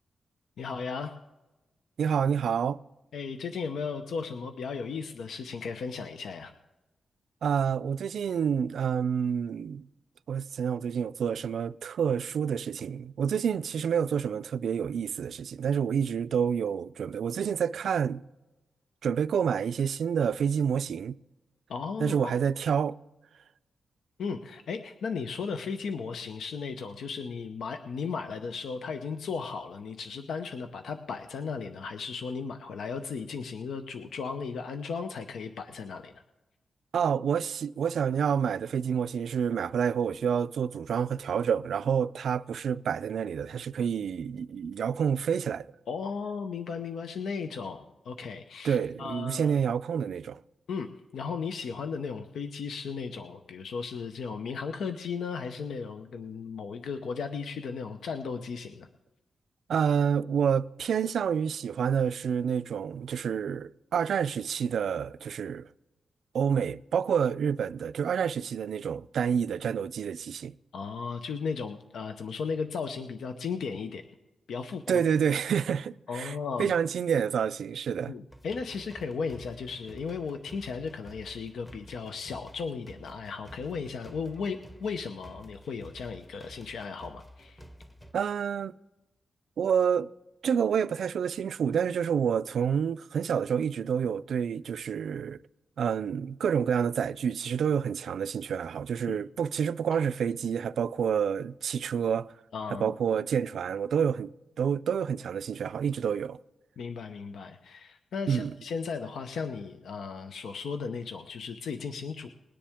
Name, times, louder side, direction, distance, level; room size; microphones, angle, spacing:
voice 1, 0.6-1.1 3.1-6.5 21.7-22.4 24.2-36.2 45.9-49.6 50.7-58.9 70.7-74.0 74.5-75.1 76.1-76.7 78.1-87.6 99.1-99.2 102.5-102.9 106.8-112.3, left 5 dB, 75° left, 0.7 m, -36 dB
voice 2, 2.0-2.8 7.4-9.9 10.3-18.2 19.0-21.2 22.0-23.0 36.9-45.7 48.6-50.4 59.7-65.6 66.3-70.5 74.9-78.1 88.1-88.7 89.6-90.1 90.4-95.4 95.8-102.3 102.8-104.3 104.6-106.4 108.3-108.5, right 7 dB, 70° right, 0.4 m, -28 dB
sound 1, 78.3-88.1, equal, 15° left, 1.1 m, -51 dB
20.5 x 10.0 x 3.6 m
wide cardioid pair, 170°, 0 cm